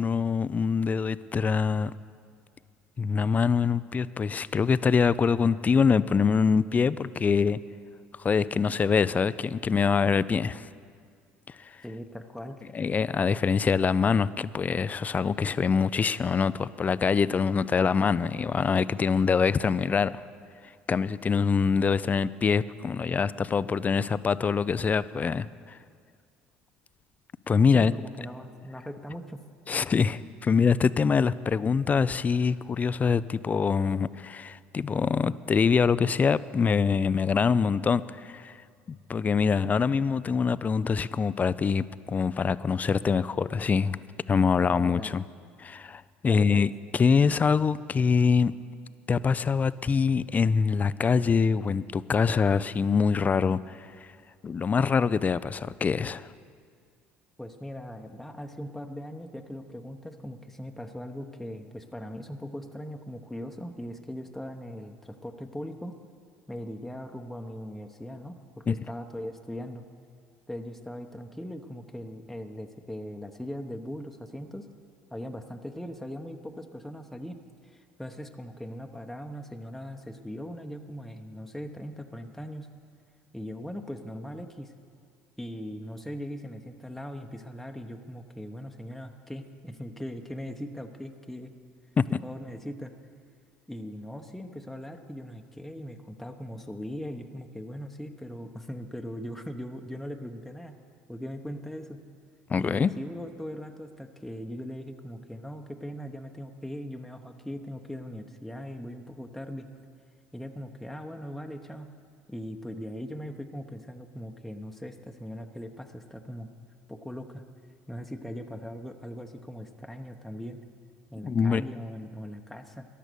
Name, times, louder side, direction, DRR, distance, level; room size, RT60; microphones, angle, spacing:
voice 1, 0.0-1.9 3.0-7.6 8.2-10.7 12.7-20.2 20.9-25.8 27.5-27.9 29.7-38.5 38.9-44.0 44.3-45.2 45.6-48.5 49.1-53.8 54.4-56.3 68.7-68.8 92.0-92.1 102.5-102.9 121.2-121.6, left 5 dB, 30° left, 17 dB, 0.4 m, -24 dB
voice 2, 11.8-12.6 27.7-29.4 44.5-45.2 46.2-46.7 57.4-65.9 66.5-69.8 70.5-74.7 75.1-82.7 83.3-84.7 85.4-91.5 92.1-92.9 93.7-100.8 101.1-102.0 102.5-109.7 110.3-111.9 112.3-116.5 116.9-117.4 117.9-120.6 121.1-122.8, equal, 5° left, 4 dB, 1.0 m, -40 dB
14.0 x 11.0 x 6.9 m, 2.1 s
hypercardioid pair, 75°, 5 cm